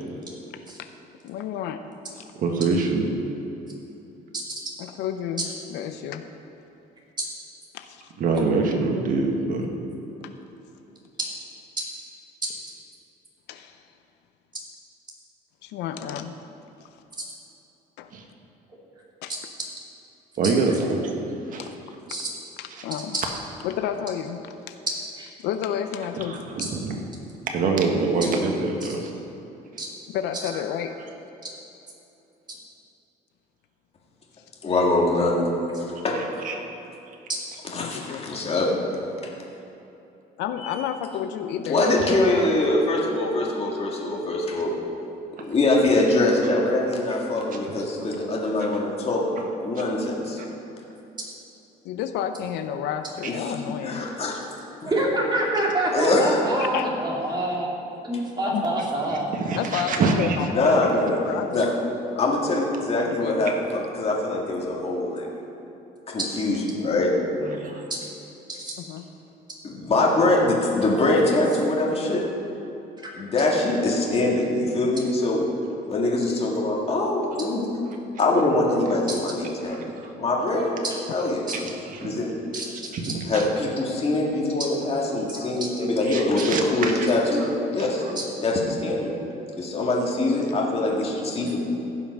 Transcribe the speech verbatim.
What do you want? What's the issue? I told you the issue. No, I actually did, but... What you want, Rob? Why you gotta talk to me? Um, what did I tell you? What was the last thing I told you? I don't know why you said that, though. But I said it right. Why won't that? What's that? I'm, I'm not fucking with you either. Why did you, first of all, first of all, first of all, first of all, we have to address that we're not fucking because the other guy want to talk nonsense. Dude, this why I can't hear no roster. Y'all annoying. That's why I can't. Nah, nah. I'm gonna tell you exactly what happened because I feel like there was a whole like confusion, right? Mm-hmm. My brand, the, the brand tattoo, whatever shit, that shit is standard. You feel me? So when niggas is talking about, oh, I wouldn't want anybody to my name tag. My brand, hell yeah. Listen, have people seen it before in the past and seen it? They be like, yeah, what's the coolest tattoo? Yes, that's the standard. If somebody sees it, I feel like they should see it.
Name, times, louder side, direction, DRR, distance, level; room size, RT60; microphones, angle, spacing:
voice 1, 1.2-1.8 2.1-2.2 4.8-6.2 7.7-8.1 13.5-13.8 15.6-16.3 16.8-16.9 18.0-18.1 19.2-19.3 21.6-21.7 22.6-23.2 23.6-24.7 25.4-26.5 30.1-31.0 37.7-38.2 40.4-41.8 51.8-54.0 56.6-56.9 58.5-58.7 59.5-61.6 62.2-62.3 63.0-63.5 68.8-69.1, left 9 dB, 85° left, 8 dB, 0.6 m, -31 dB
voice 2, 2.4-3.1 8.2-9.7 18.1-18.2 20.4-21.6 22.8-22.9 26.3-27.0 27.5-29.1 36.4-36.5 59.1-60.9 67.4-67.8 79.7-80.1 81.5-82.2 82.5-83.2 86.0-86.9 87.4-87.5, right 3 dB, 55° right, 2 dB, 1.4 m, -25 dB
voice 3, 34.6-35.4 35.8-36.1 37.7-38.7 40.6-40.7 41.6-44.7 45.4-49.2 49.6-50.4 53.3-53.6 53.8-54.3 54.8-54.9 55.9-56.4 60.5-61.2 61.5-61.7 62.2-65.3 66.1-67.1 69.6-72.2 73.1-75.4 75.9-77.7 78.2-79.8 80.2-80.8 81.1-81.4 82.0-82.3 83.3-88.0 88.4-89.1 89.6-91.6, left 2 dB, 35° left, -2 dB, 1.9 m, -23 dB
voice 4, 54.9-57.7 58.0-59.3 67.9-68.0 68.5-68.7 79.1-79.2 81.5-81.6 82.5-83.1 88.2-88.3, right 1 dB, 25° right, -3 dB, 2.6 m, -26 dB
15.5 x 5.8 x 5.4 m, 3.0 s
cardioid pair, 110°, 17 cm